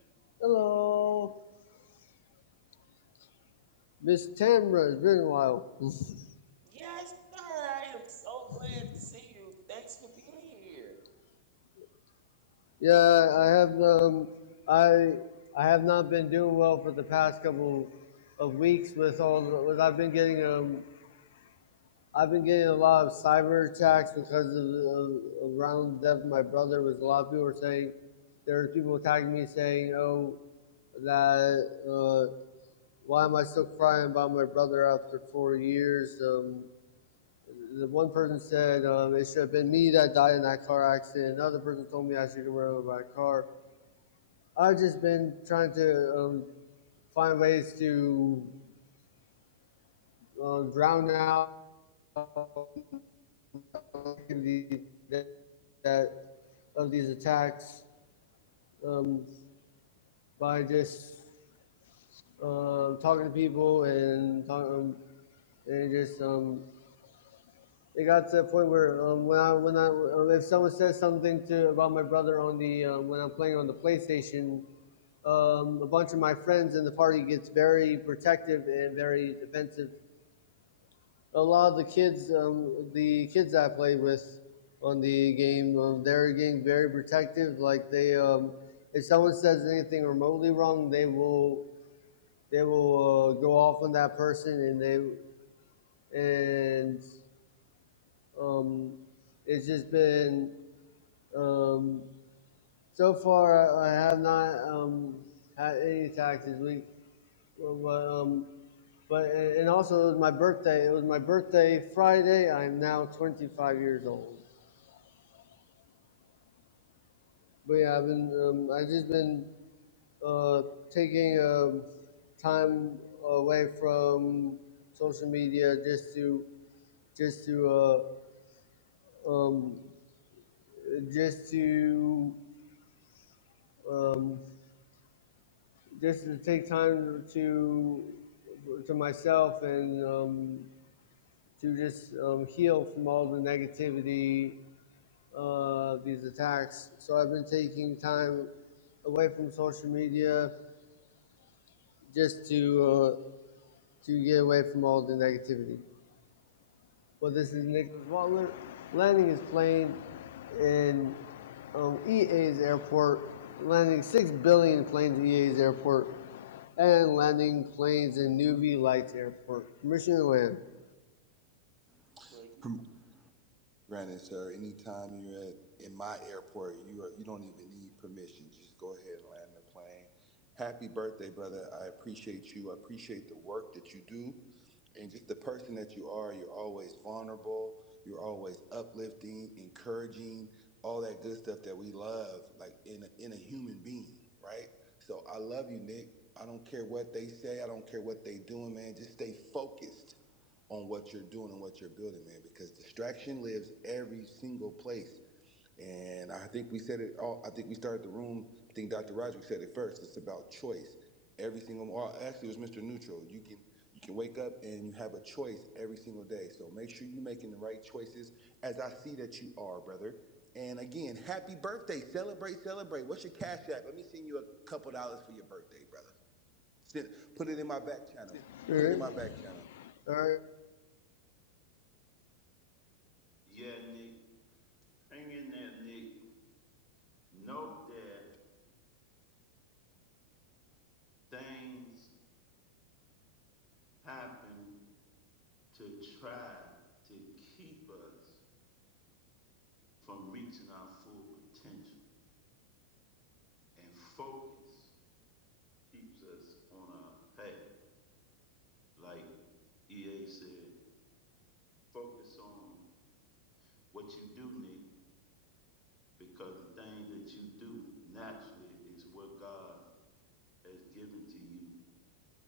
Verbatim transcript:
Hello, Miss Tamra. It's been a while. Yes, sir. I am so glad to see you. Thanks for being here. Yeah, I have um, I I have not been doing well for the past couple of weeks with all the, with I've been getting um I've been getting a lot of cyber attacks because of uh, around the death of my brother. Was a lot of people were saying there were people attacking me saying, oh, that uh, why am I still crying about my brother after four years? Um, The one person said um, it should have been me that died in that car accident. Another person told me I should get rid of my car. I've just been trying to um, find ways to uh, drown out the, that of these attacks um, by just uh, talking to people and talking, and just. Um, It got to the point where um, when I when I um, if someone says something to about my brother on the um, when I'm playing on the PlayStation, um, a bunch of my friends in the party gets very protective and very defensive. A lot of the kids, um, the kids I played with on the game, um, they're getting very protective. Like they, um, if someone says anything remotely wrong, they will they will uh, go off on that person, and they and. Um, it's just been, um, so far I have not um, had any attacks this week, but, um, but, and also it was my birthday. It was my birthday Friday. I'm now twenty-five years old. But yeah, I've been, um, I've just been uh, taking uh, time away from social media just to, just to, uh, Um, just to um, just to take time to to myself and um, to just um, heal from all the negativity, uh, these attacks. So I've been taking time away from social media just to uh, to get away from all the negativity. Well, this is Nicholas Wattler. Landing his plane in um, E A's airport, landing six billion planes in E A's airport, and landing planes in Newbie Lights Airport. Permission to land. Granted, sir. Anytime you're at in my airport, you are you don't even need permission. Just go ahead and land the plane. Happy birthday, brother. I appreciate you. I appreciate the work that you do, and just the person that you are. You're always vulnerable. You're always uplifting, encouraging, all that good stuff that we love, like in a, in a human being, right? So I love you, Nick. I don't care what they say. I don't care what they doing, man. Just stay focused on what you're doing and what you're building, man, because distraction lives every single place. And I think we said it all. I think we started the room. I think Doctor Roderick said it first. It's about choice. Every single, well, actually it was Mister Neutral. You can You can wake up and you have a choice every single day. So make sure you're making the right choices, as I see that you are, brother. And again, happy birthday. Celebrate, celebrate. What's your cash app? Let me send you a couple dollars for your birthday, brother. Send, put it in my back channel. Put it in my back channel. All right. Yeah, Nick. Hang in there, Nick. Note that things happen to try to keep us from reaching our full potential. And focus keeps us on our path. Like E A said, focus on what you do, Nick, because the thing that you do naturally is what God has given to you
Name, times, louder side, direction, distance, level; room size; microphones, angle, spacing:
voice 1, 0.4-1.4 4.0-6.3 8.5-8.9 12.8-14.3 14.7-15.2 15.5-17.9 18.4-20.8 22.1-27.9 28.5-30.4 30.9-32.4 33.0-36.7 37.5-43.5 44.6-46.5 47.2-48.5 50.4-51.5 52.2-52.7 52.9-53.0 53.9-54.8 55.1-55.2 55.8-56.1 56.7-57.7 58.8-59.3 60.4-61.1 62.4-65.0 65.7-66.6 67.9-74.6 75.2-79.9 81.3-84.3 84.8-88.5 88.9-91.6 92.5-95.2 96.1-97.0 98.4-99.0 99.5-100.5 101.3-102.0 103.0-105.2 105.6-106.9 107.6-108.5 109.1-114.4 117.7-119.5 120.2-120.7 120.9-121.8 122.4-124.6 125.0-126.4 127.2-128.1 129.2-129.8 130.7-132.3 133.8-134.5 135.9-138.2 138.5-140.7 141.6-144.6 145.3-148.5 149.0-150.5 152.1-153.2 154.1-155.8 157.2-170.6 228.3-230.4, left 12 dB, 55° left, 0.4 m, -27 dB
voice 2, 6.6-11.0 172.3-172.7, right 8 dB, 40° right, 1.5 m, -43 dB
voice 3, 172.1-173.3 173.9-180.1 180.6-187.7 188.0-194.7 195.0-196.1 196.4-200.2 200.7-205.2 205.5-208.5 208.7-210.9 211.4-213.6 214.0-220.1 220.5-226.1 226.9-228.4 228.7-229.7, right 2 dB, 15° right, 1.0 m, -43 dB
voice 4, 233.5-234.1 234.5-234.6 235.1-236.1 237.3-238.2 241.3-242.1 244.0-244.7 245.7-246.7 247.0-248.4 250.0-251.9 253.8-254.9 255.9-257.6 259.0-259.3 259.9-260.7 261.9-262.8 263.6-264.8 266.2-269.8 270.6-271.7, left 1 dB, 10° left, 3.7 m, -50 dB
11.5 x 9.9 x 9.2 m
figure-of-eight pair, 90°, 0 cm